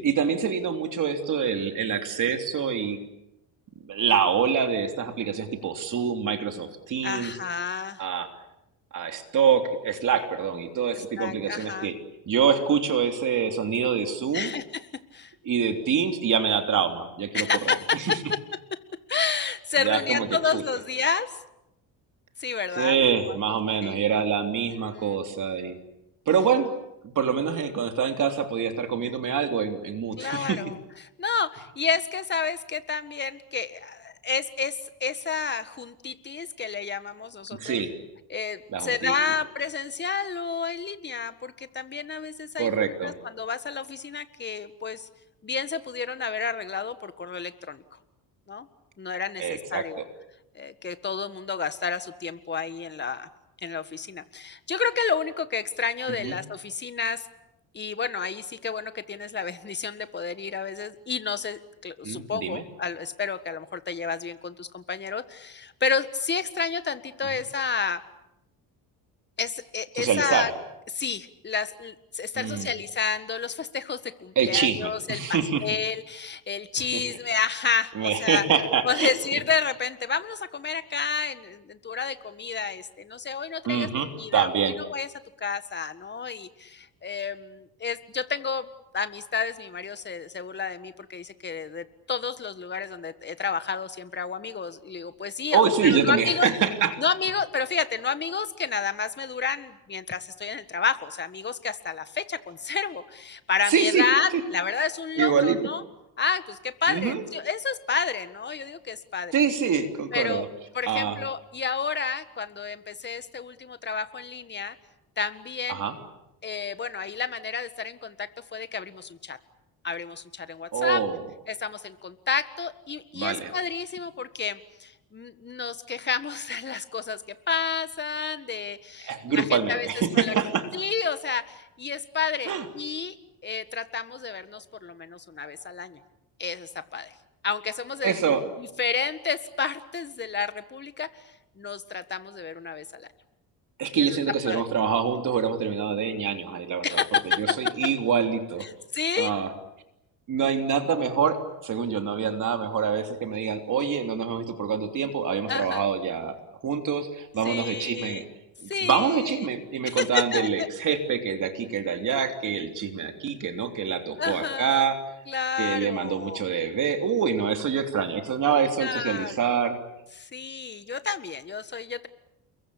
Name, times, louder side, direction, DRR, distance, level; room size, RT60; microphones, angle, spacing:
voice 1, 0.0-3.0 3.9-7.3 8.0-8.3 8.9-12.0 12.3-14.5 15.4-18.2 19.8-20.3 20.5-20.6 22.8-25.8 26.3-26.7 27.0-30.6 37.6-37.9 38.7-39.1 42.6-43.1 49.4-50.0 56.2-56.4 62.0-62.6 69.9-70.5 72.4-72.7 74.4-75.6 76.9-77.0 78.0-79.1 83.7-84.8 95.5-96.9 103.7-104.0 105.2-105.6 106.9-107.3 109.3-110.5 110.9-111.2 115.7-116.0 120.7-121.2 123.1-123.5 129.1-130.6 132.5-132.7 138.0-138.4 143.8-147.0 147.4-148.7 149.2-149.5 150.3-156.4 156.6-158.2 158.6-165.0 165.6-169.8, right 7 dB, 50° right, 6 dB, 3.4 m, -25 dB
voice 2, 7.0-8.0 11.1-11.9 14.3-14.6 15.1-15.3 17.3-18.4 19.1-21.3 22.4-23.0 23.8-24.0 24.7-25.1 30.2-30.8 31.2-37.8 38.3-45.1 45.4-47.8 48.5-48.7 49.0-50.0 50.6-53.3 53.6-57.3 57.7-68.0 69.4-70.5 70.9-78.4 78.8-85.1 85.4-88.7 88.9-96.5 97.0-105.8 106.2-109.4 110.1-110.5 110.7-114.8 115.2-115.8 116.4-119.4 119.8-121.0 121.5-129.9 130.1-130.3 130.7-133.2 133.4-136.0 136.4-137.1 137.4-138.3 138.6-141.2 141.6-143.1 143.9-144.1 144.5-144.6 146.8-147.5 148.6-149.3 155.5-155.9 157.4-158.2 158.7-159.5 159.8-160.7 164.2-164.9 165.3-166.4 168.8-169.6 170.2-172.1, left 6 dB, 25° left, 12 dB, 1.7 m, -30 dB
29.0 x 22.5 x 8.5 m, 0.86 s
cardioid pair, 120°, 40 cm